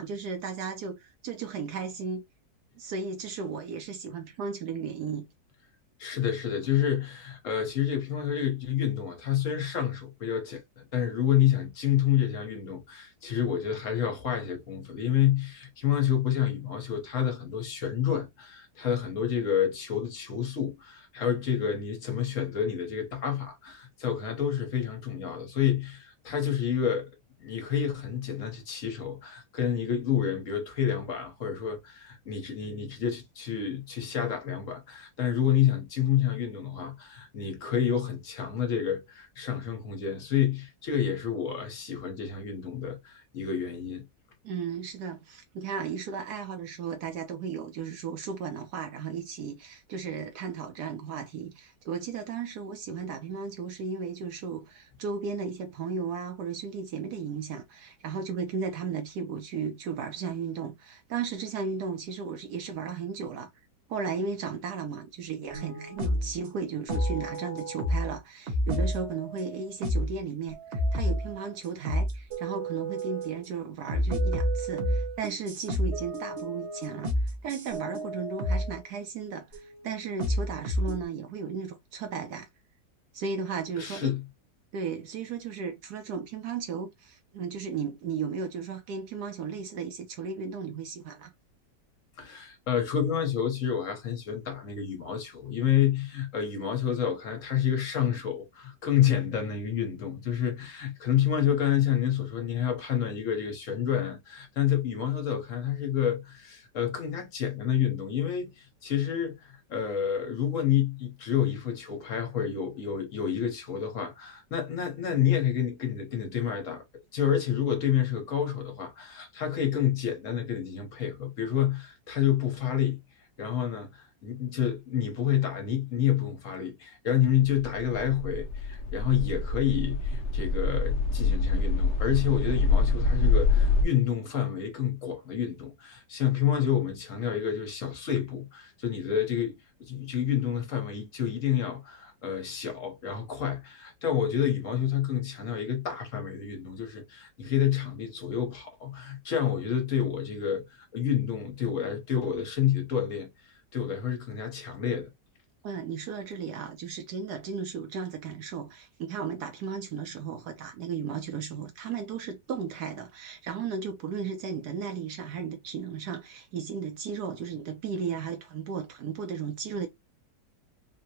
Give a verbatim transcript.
就是大家就就就很开心，所以这是我也是喜欢乒乓球的一个原因。是的，是的，就是，呃，其实这个乒乓球这个这个运动啊，它虽然上手比较简单，但是如果你想精通这项运动，其实我觉得还是要花一些功夫的，因为乒乓球不像羽毛球，它的很多旋转，它的很多这个球的球速，还有这个你怎么选择你的这个打法，在我看来都是非常重要的，所以它就是一个你可以很简单去起手，跟一个路人，比如推两板，或者说你直你你直接去去去瞎打两板。但是如果你想精通这项运动的话，你可以有很强的这个上升空间，所以这个也是我喜欢这项运动的一个原因。嗯，是的，你看啊，一说到爱好的时候，大家都会有就是说说不完的话，然后一起就是探讨这样一个话题。我记得当时我喜欢打乒乓球，是因为就是受周边的一些朋友啊或者兄弟姐妹的影响，然后就会跟在他们的屁股去去玩这项运动。当时这项运动其实我是也是玩了很久了。后来因为长大了嘛，就是也很难有机会，就是说去拿这样的球拍了。有的时候可能会诶一些酒店里面它有乒乓球台，然后可能会跟别人就是玩就一两次，但是技术已经大不如以前了。但是在玩的过程中还是蛮开心的，但是球打输了呢，也会有那种挫败感。所以的话就是说，诶，是对，所以说就是除了这种乒乓球，嗯，就是你你有没有就是说跟乒乓球类似的一些球类运动你会喜欢吗？呃，除了乒乓球，其实我还很喜欢打那个羽毛球，因为呃，羽毛球在我看来，它是一个上手更简单的一个运动。就是可能乒乓球刚才像您所说，您还要判断一个这个旋转，但在羽毛球在我看来，它是一个呃更加简单的运动，因为其实呃，如果你一只有一副球拍或者有有有一个球的话，那那那你也可以跟你跟你的跟你的对面打，就而且如果对面是个高手的话，他可以更简单的跟你进行配合，比如说他就不发力，然后呢，你你就你不会打，你你也不用发力，然后你们就打一个来回，然后也可以这个进行这项运动。而且我觉得羽毛球它是个运动范围更广的运动，像乒乓球我们强调一个就是小碎步，就你的这个这个运动的范围就一定要呃小，然后快。但我觉得羽毛球它更强调一个大范围的运动，就是你可以在场地左右跑，这样我觉得对我这个运动对我来对我的身体的锻炼，对我来说是更加强烈的。嗯，你说到这里啊，就是真的，真的是有这样子感受。你看，我们打乒乓球的时候和打那个羽毛球的时候，他们都是动态的。然后呢，就不论是在你的耐力上，还是你的体能上，以及你的肌肉，就是你的臂力啊，还有臀部、臀部的这种肌肉的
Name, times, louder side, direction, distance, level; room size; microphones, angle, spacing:
voice 1, 0.0-2.2 2.8-5.2 44.4-63.5 63.9-77.1 77.4-82.5 83.1-84.1 84.7-91.3 155.6-169.9, right 6 dB, 70° right, 1.1 m, -35 dB
voice 2, 6.0-27.1 27.4-44.0 83.8-84.2 92.2-116.8 117.1-123.0 123.4-139.5 139.8-153.3 153.7-155.1, left 9 dB, 55° left, 1.2 m, -29 dB
sound 1, 65.5-66.4 66.9-68.1 68.5-70.2 70.5-71.5 71.8-73.4 73.9-78.8 79.5-81.0, equal, 45° right, 1.1 m, -30 dB
sound 2, 127.4-133.9, left 3 dB, 80° left, 0.6 m, -25 dB
3.7 x 2.1 x 2.8 m
omnidirectional pair, 1.9 m